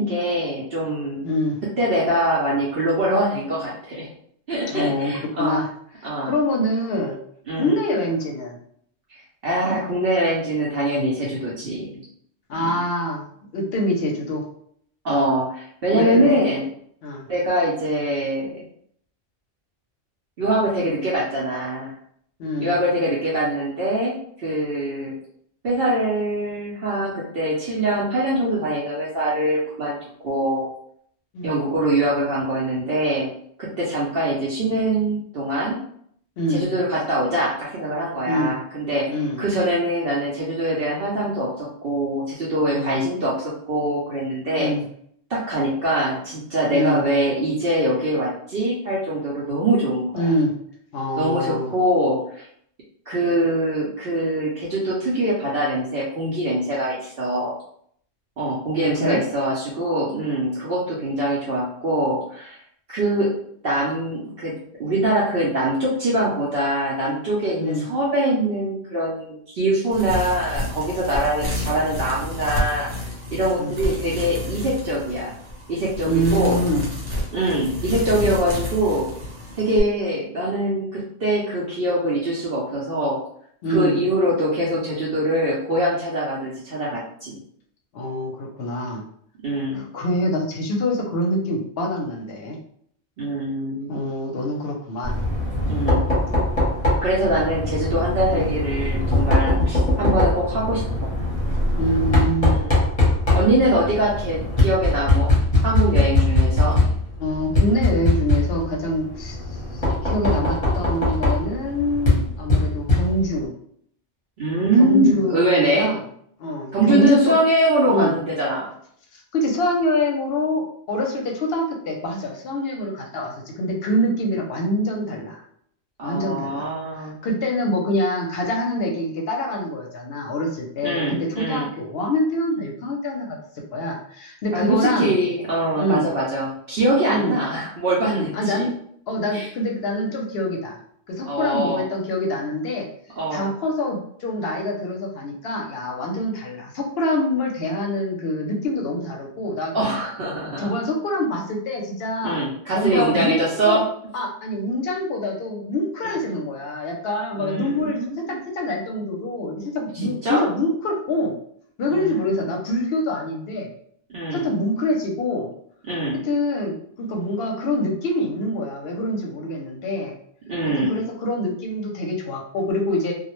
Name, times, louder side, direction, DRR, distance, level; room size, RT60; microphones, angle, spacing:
voice 1, 0.0-1.2 1.8-4.1 4.5-5.6 6.0-6.3 7.5-7.8 9.1-12.0 12.6-12.8 15.0-16.7 17.3-18.7 20.4-21.9 22.6-25.2 25.6-30.0 30.2-30.7 31.4-33.3 33.6-35.8 36.5-39.1 39.4-44.7 45.3-50.3 51.2-52.5 53.1-57.5 58.4-62.6 62.9-63.3 63.6-72.9 73.3-75.3 75.7-76.6 77.3-79.1 79.6-83.2 83.7-87.3 89.4-89.8 93.2-94.0 95.7-96.1 97.0-100.8 102.6-102.8 103.3-105.4 105.6-106.9 114.4-115.9 116.7-118.7 126.0-127.2 130.8-131.7 134.5-138.6 139.3-139.5 141.2-141.9 143.2-143.5 149.7-150.7 152.2-153.8 156.0-156.1 157.4-158.4 159.9-160.4 162.0-162.6 164.1-164.5 165.8-166.2 170.5-170.9, right 1 dB, 60° right, -6 dB, 0.8 m, -23 dB
voice 2, 1.2-1.6 4.7-5.7 6.0-7.2 7.5-8.5 12.5-13.3 13.5-14.4 15.9-16.4 17.0-17.3 22.4-22.7 31.3-31.5 36.4-36.7 38.3-38.5 39.1-39.4 42.7-43.0 44.6-44.8 46.7-47.0 50.1-50.5 50.9-51.7 59.0-59.2 67.6-67.9 73.6-73.8 76.0-76.9 83.6-84.0 87.9-89.0 89.9-92.6 93.9-95.2 95.6-95.8 98.3-98.5 101.8-102.6 107.2-109.4 109.7-113.5 114.8-116.0 116.4-117.3 117.9-118.1 119.1-125.4 126.0-126.7 127.0-131.0 131.4-133.4 133.7-135.2 135.7-136.1 137.1-137.4 138.0-138.7 139.1-140.8 141.1-142.9 143.3-149.7 150.6-152.4 152.7-153.4 153.6-153.8 154.1-161.3 161.8-163.7 164.3-165.5 166.2-170.1 170.8-173.1, left 1 dB, 65° left, 1 dB, 0.8 m, -25 dB
sound 1, 69.9-79.8, left 1 dB, 75° right, 1.1 m, -30 dB
Knock, 95.0-113.5, left 2 dB, 35° left, 0.8 m, -21 dB
2.3 x 2.1 x 2.9 m, 0.64 s
omnidirectional pair, 1.2 m